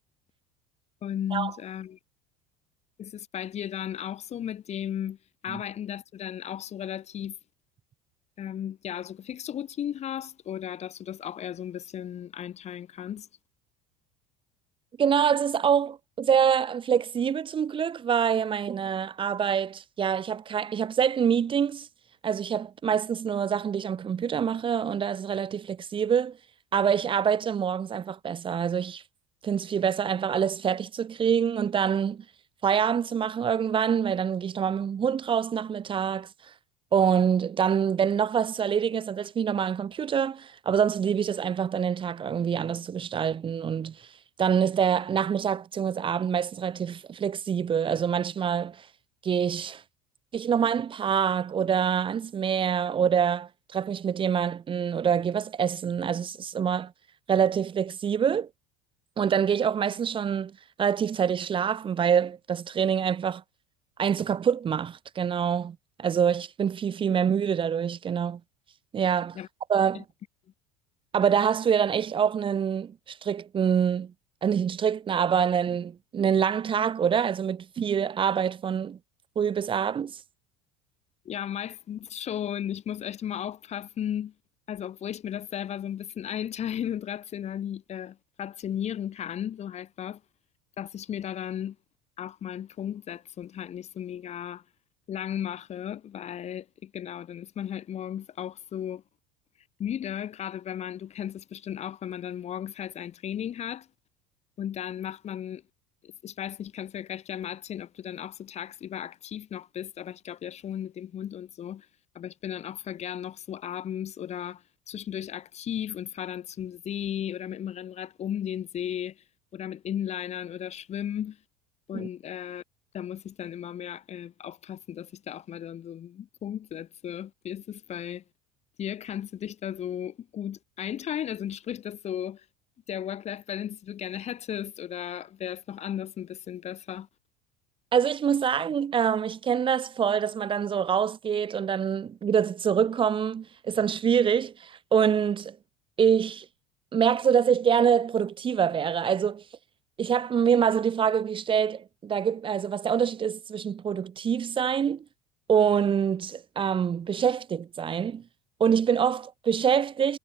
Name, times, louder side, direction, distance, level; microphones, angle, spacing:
voice 1, 1.0-2.0 3.0-5.2 5.4-7.4 8.4-13.3 69.3-69.5 69.9-70.0 81.2-84.3 84.7-90.2 90.8-91.8 92.2-94.6 95.1-99.0 99.8-103.9 104.6-105.6 106.0-111.9 112.1-119.2 119.5-121.4 121.9-122.6 122.9-128.2 128.8-132.4 132.9-137.1, left 10 dB, 40° left, 4.4 m, -35 dB
voice 2, 15.0-21.9 22.2-26.4 26.7-29.0 29.4-32.2 32.6-36.3 36.9-44.0 44.4-48.8 49.2-49.8 50.3-56.9 57.3-58.5 59.2-60.5 60.8-63.4 64.0-68.4 68.9-69.4 69.7-70.0 71.1-74.1 74.4-79.0 79.3-80.2 121.9-122.1 137.9-145.6 146.0-146.4 146.9-149.4 150.0-155.0 155.5-158.2 158.6-160.2, right 8 dB, 30° right, 1.3 m, -25 dB
supercardioid pair, 95°, 17 cm